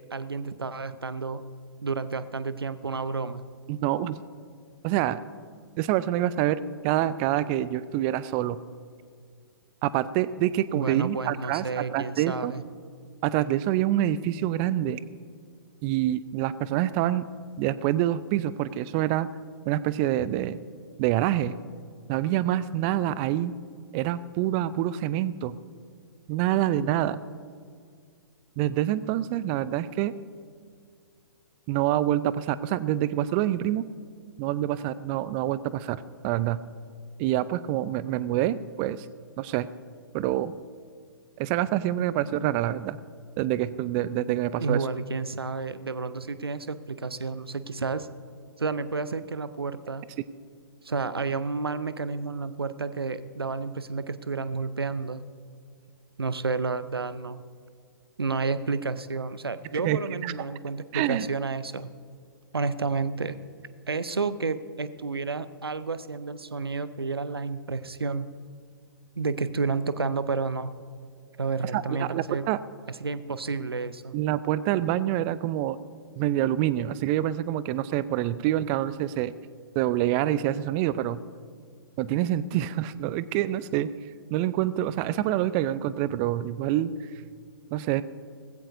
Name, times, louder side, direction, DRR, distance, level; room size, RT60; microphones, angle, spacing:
voice 1, 0.0-1.4 1.8-3.4 10.7-12.6 44.6-48.1 48.6-50.1 50.8-55.3 56.2-57.4 58.2-61.9 62.5-63.4 63.9-68.3 69.2-70.7 71.4-72.4 72.9-74.2, right 4 dB, 85° right, 14 dB, 0.6 m, -30 dB
voice 2, 3.7-4.2 4.8-5.2 5.8-6.6 6.8-8.6 9.8-12.5 13.2-15.0 15.8-17.3 17.6-19.3 19.7-20.6 21.0-21.6 22.1-23.5 23.9-25.6 26.3-27.2 28.6-30.1 31.7-33.9 34.4-36.6 37.2-39.1 39.4-39.7 40.1-40.5 41.4-43.0 43.4-44.8 59.8-60.3 60.9-61.3 71.7-72.6 74.1-75.8 76.2-79.3 79.8-81.2 82.0-83.9 84.3-86.9 87.7-88.0, right 13 dB, 30° right, 17 dB, 0.5 m, -26 dB
19.0 x 16.0 x 2.6 m, 2.1 s
figure-of-eight pair, 120°, 13 cm